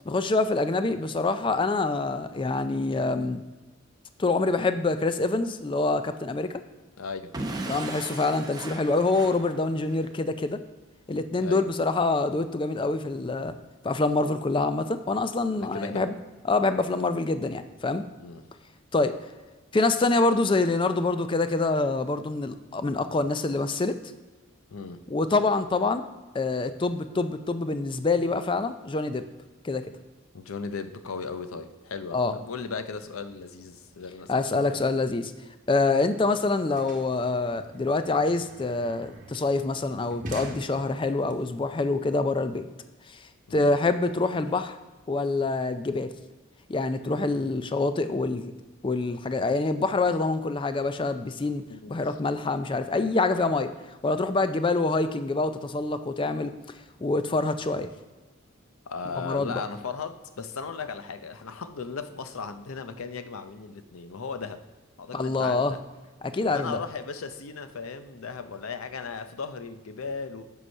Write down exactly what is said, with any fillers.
نخش بقى في الاجنبي. بصراحه انا يعني أم، طول عمري بحب كريس ايفنز اللي هو كابتن امريكا. ايوه طبعا بحسه فعلا تمثيله حلو قوي، هو وروبرت داون جونيور كده كده. الاثنين دول ايوه بصراحه دويتو جامد قوي في ال- في افلام مارفل كلها عامه، وانا اصلا انا يعني كمان. بحب اه بحب افلام مارفل جدا يعني فاهم. مم. طيب في ناس تانية برضو زي ليوناردو، برضو كده كده برضو من ال... من اقوى الناس اللي مثلت. مم. وطبعا طبعا آه، التوب التوب التوب بالنسبه لي بقى فعلا جوني ديب كده كده. جوني ديب قوي قوي. طيب حلو قوي. طب اه قول لي بقى كده سؤال لذيذ زي ما سألت اسالك سؤال لذيذ. آه انت مثلا لو آه دلوقتي عايز ت- تصيف مثلا او تقضي شهر حلو او اسبوع حلو كده بره البيت، تحب تروح البحر ولا الجبال؟ يعني تروح الشواطئ وال والحاجات، يعني البحر بقى تضمن كل حاجه يا باشا، بسين، بحيرات مالحه، مش عارف اي حاجه فيها ميه، ولا تروح بقى الجبال وهايكنج بقى وتتسلق وتعمل وتفرهد شويه آه مغامرات لا، بقى. انا فرهط. بس انا اقول لك على حاجه، احنا الحمد لله في مصر عندنا مكان يجمع بين الاثنين وهو دهب. اعتقد انت عارف ده. الله اكيد عارف انا ده. اروح يا باشا سينا، فاهم؟ دهب ولا اي حاجه، انا في ظهري الجبال و...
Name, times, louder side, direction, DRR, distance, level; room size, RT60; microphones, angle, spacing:
voice 1, 0.1-3.4 4.2-6.6 7.7-10.6 11.1-13.6 13.8-16.1 16.4-18.1 18.9-19.2 19.7-24.0 25.1-26.0 26.3-29.2 29.6-29.9 32.1-32.3 34.3-35.3 35.7-42.7 43.1-43.2 43.5-44.8 45.1-46.1 46.7-48.5 48.8-53.7 54.0-56.5 57.0-57.9 59.2-59.6 65.1-65.8 66.2-66.8, left 3 dB, 25° left, 10 dB, 0.4 m, -26 dB
voice 2, 7.0-7.4 11.4-11.6 15.5-16.1 18.2-18.4 24.7-25.0 30.3-34.8 43.5-43.8 51.7-52.0 58.9-64.6 65.0-65.8 66.5-70.4, left 5 dB, 90° left, 10 dB, 0.6 m, -36 dB
Explosion / Shatter, 7.3-10.1, right 2 dB, 20° right, 0.6 m, -37 dB
sound 1, 36.7-41.3, right 1 dB, 40° right, 1.2 m, -44 dB
7.8 x 4.8 x 5.5 m, 1.2 s
head